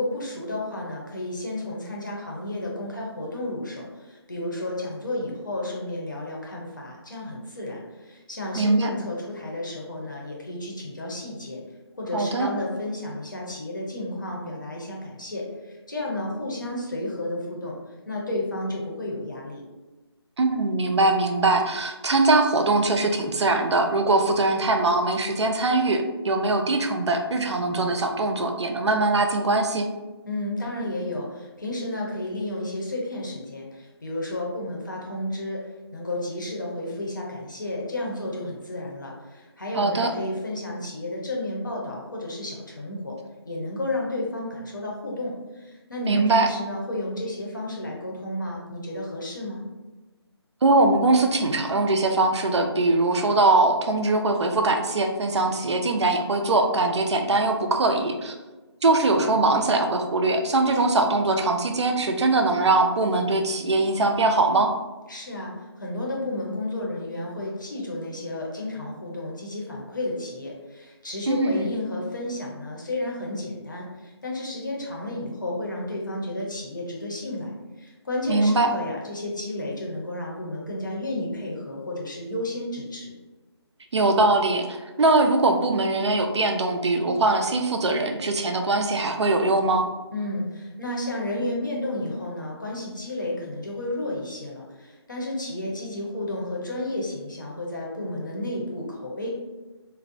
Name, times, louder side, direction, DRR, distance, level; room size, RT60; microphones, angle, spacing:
voice 1, 0.0-11.6 12.0-17.7 18.1-19.6 30.3-35.6 35.9-43.2 43.4-49.6 65.1-83.2 90.1-99.3, left 1 dB, 45° left, -2 dB, 0.6 m, -32 dB
voice 2, 8.6-8.9 12.1-12.5 20.4-29.9 39.7-40.1 46.1-46.5 50.6-58.4 58.8-64.7 71.3-71.7 78.3-78.7 83.9-89.9, right 2 dB, 75° right, 4 dB, 0.4 m, -22 dB
2.5 x 2.0 x 2.5 m, 1.2 s
figure-of-eight pair, 180°, 14 cm